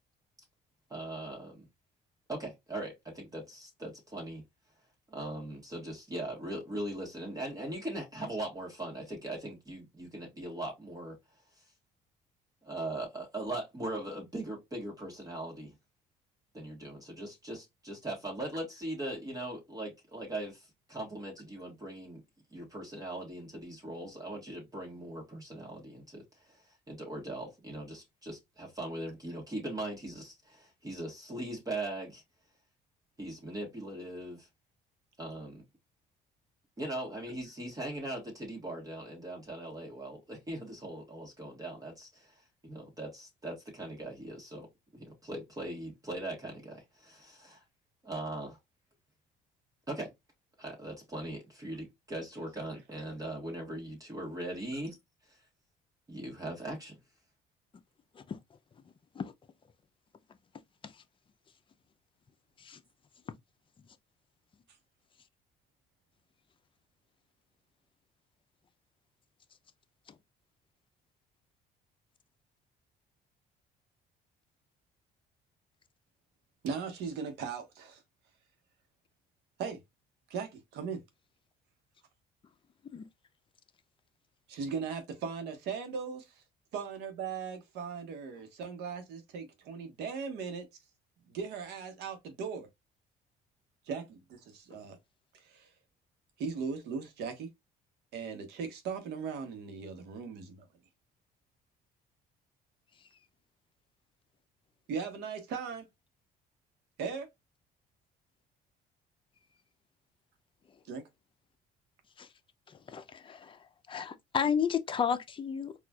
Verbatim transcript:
Um, okay, all right. I think that's that's plenty. Um, so just yeah, re- really listen, and, and and you can have a lot more fun. I think I think you you can be a lot more, uh, a, a lot more of a bigger bigger personality than you're doing. So just just just have fun. Let let's see the you know like like I've complimented you on bringing your personality into these roles. I want you to bring more personality into into Ordell. You know, just just have fun with it. You know, keep in mind he's a he's a sleaze bag. He's manipulative. Um, you know, I mean, he's he's hanging out at the titty bar down in downtown L A while you know this whole all is going down. That's you know that's that's the kind of guy he is. So you know, play play play that kind of guy. Uh, okay. Uh, that's plenty for you to guys to work on, and uh, whenever you two are ready, you have action. Now she's gonna pout. Hey, Jackie, come in. She's gonna have to find her sandals, find her bag, find her sunglasses, take twenty damn minutes, get her ass out the door. Jackie, this is, uh, he's Lewis, Lewis, Jackie, and the chick stomping around in the other room is Melanie. You have a nice time. Here? Drink. I need to talk to you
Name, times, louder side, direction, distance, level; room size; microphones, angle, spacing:
voice 1, 0.9-1.6 2.3-4.4 5.1-11.2 12.6-15.7 16.5-22.2 22.5-32.2 33.2-34.5 35.2-35.6 36.8-42.4 42.6-44.7 44.9-47.6 48.0-48.6 49.9-50.1 50.6-55.0 56.1-57.0, right 1 dB, 20° right, 1.4 m, -40 dB
voice 2, 76.6-78.0 79.6-79.8 80.3-81.0 84.5-86.4 86.7-90.7 91.3-92.7 93.9-95.0 95.3-95.7 96.4-97.5 98.1-100.7 104.9-105.9 107.0-107.3 110.9-111.0, right 6 dB, 80° right, 1.0 m, -38 dB
voice 3, 112.7-113.6 113.9-115.7, left 7 dB, 30° left, 0.5 m, -33 dB
4.2 x 2.4 x 2.3 m
cardioid pair, 110°, 17 cm